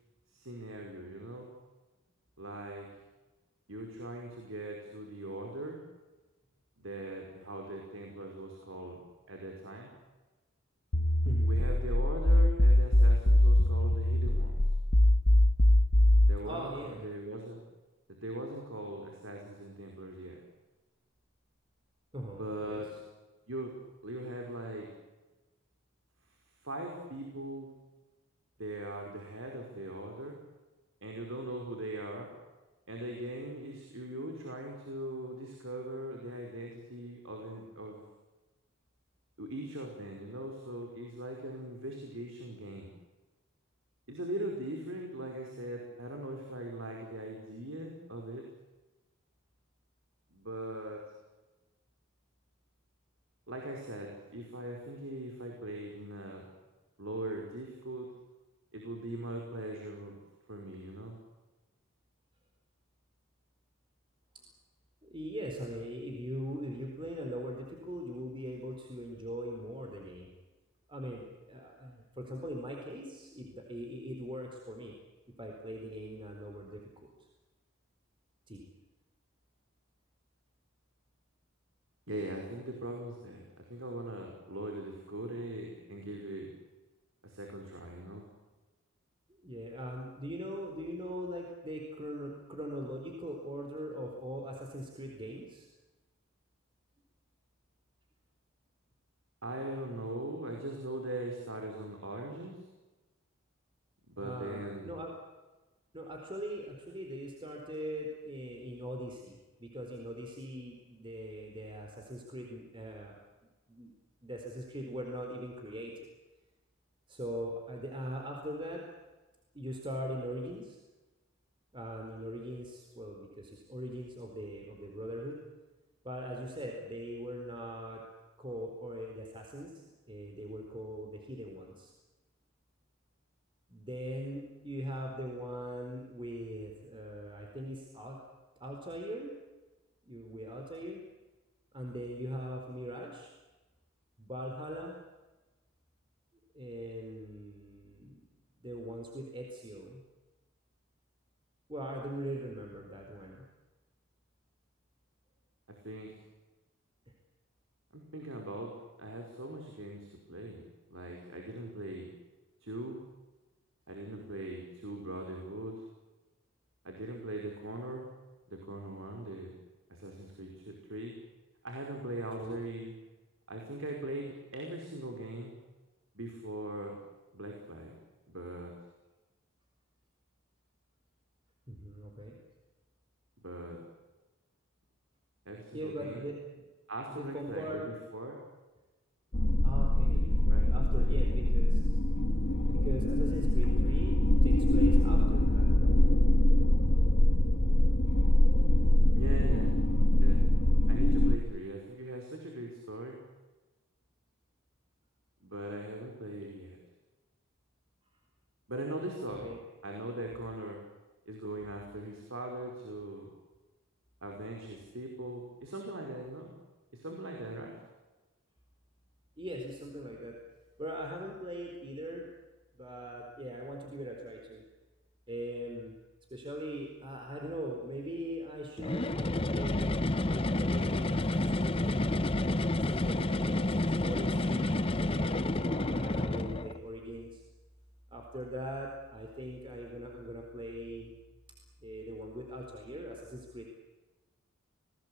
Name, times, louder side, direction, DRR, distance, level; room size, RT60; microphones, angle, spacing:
voice 1, 0.3-1.5 2.4-2.9 3.7-5.8 6.8-9.9 11.5-14.6 16.3-17.6 18.1-20.4 22.3-22.9 23.5-23.7 24.0-24.9 26.6-27.7 28.6-30.4 31.0-32.3 32.9-38.0 39.4-42.9 44.1-48.4 50.3-51.0 53.5-56.5 57.0-58.1 58.7-60.2 60.5-61.2 82.1-83.4 83.7-86.5 87.2-88.2 99.4-102.6 104.1-105.0 155.8-156.1 157.9-158.7 159.0-162.1 162.6-163.0 163.9-165.8 166.8-168.1 168.5-169.6 169.9-171.1 171.6-172.9 173.5-175.5 176.1-177.0 177.3-177.9 178.3-178.7 183.4-183.8 185.5-186.3 186.9-188.4 190.1-191.2 199.2-199.8 200.2-200.4 200.9-203.2 205.4-206.8 208.7-209.5 209.8-210.8 211.3-213.3 214.2-216.6 216.9-217.8, right 1 dB, 75° right, 1 dB, 5.4 m, -40 dB
sound 1, 10.9-16.4, left 1 dB, 85° left, 1.8 m, -23 dB
voice 2, 11.2-11.6 16.4-17.0 22.1-22.8 65.0-70.3 70.9-74.9 75.4-76.8 78.5-78.6 89.3-95.7 104.2-105.1 105.9-113.2 113.7-113.9 114.2-116.1 117.1-118.8 119.5-120.8 121.7-125.4 126.0-128.0 128.4-131.9 133.7-138.2 138.6-139.3 140.1-141.0 141.7-143.3 144.2-145.0 146.5-148.2 148.6-150.0 151.7-153.4 172.3-172.6 181.7-182.4 185.7-186.6 187.1-187.8 189.6-190.3 190.7-191.8 192.7-195.9 209.3-209.6 219.4-220.4 220.8-222.3 222.8-224.6 225.3-226.0 226.3-229.9 230.3-232.2 232.8-237.4 238.1-241.1 241.8-243.6, equal, 25° right, 1 dB, 4.5 m, -41 dB
(GF) Metal wire fence resonating in the wind, 189.3-201.4, left 1 dB, 55° left, 1.9 m, -23 dB
sound 2, 228.8-236.8, left 1 dB, 25° left, 0.9 m, -30 dB
29.0 x 20.0 x 8.6 m, 1.1 s
head